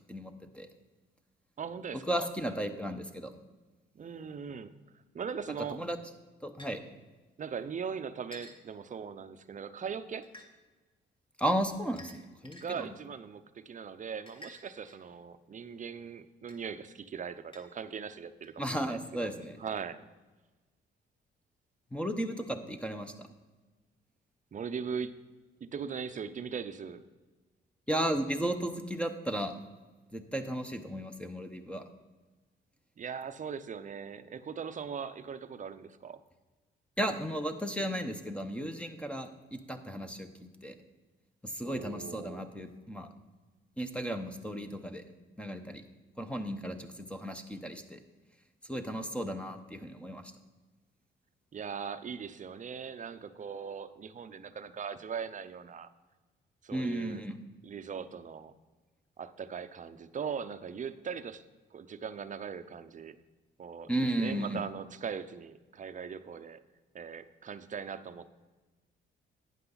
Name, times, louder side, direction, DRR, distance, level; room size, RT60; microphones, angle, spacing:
voice 1, 0.1-0.7 2.1-3.3 5.7-6.0 6.4-6.8 11.4-12.9 18.6-19.6 21.9-23.3 27.9-29.5 30.1-31.8 37.0-40.3 40.6-40.7 41.4-43.1 43.8-45.0 45.4-45.8 46.2-48.0 48.7-50.2 56.7-57.4 63.9-64.6, right 1 dB, 5° left, 7 dB, 0.9 m, -34 dB
voice 2, 1.6-2.2 3.9-4.7 5.1-5.8 7.4-10.3 12.6-19.3 19.6-20.0 24.5-25.1 25.6-27.0 33.0-36.2 41.6-42.5 51.5-55.9 56.6-57.2 57.6-58.5 59.2-61.4 61.7-63.2 63.6-63.9 64.2-66.6 66.9-68.3, right 6 dB, 40° right, 12 dB, 0.6 m, -40 dB
sound 1, 6.6-6.7 8.3-8.6 10.2-10.5 12.0-12.7 14.3-15.1 16.5-16.6 17.5-17.6 18.4-18.5 19.4-19.5, left 1 dB, 25° left, 1.7 m, -51 dB
11.5 x 9.1 x 4.0 m, 1.2 s
cardioid pair, 90°, 20 cm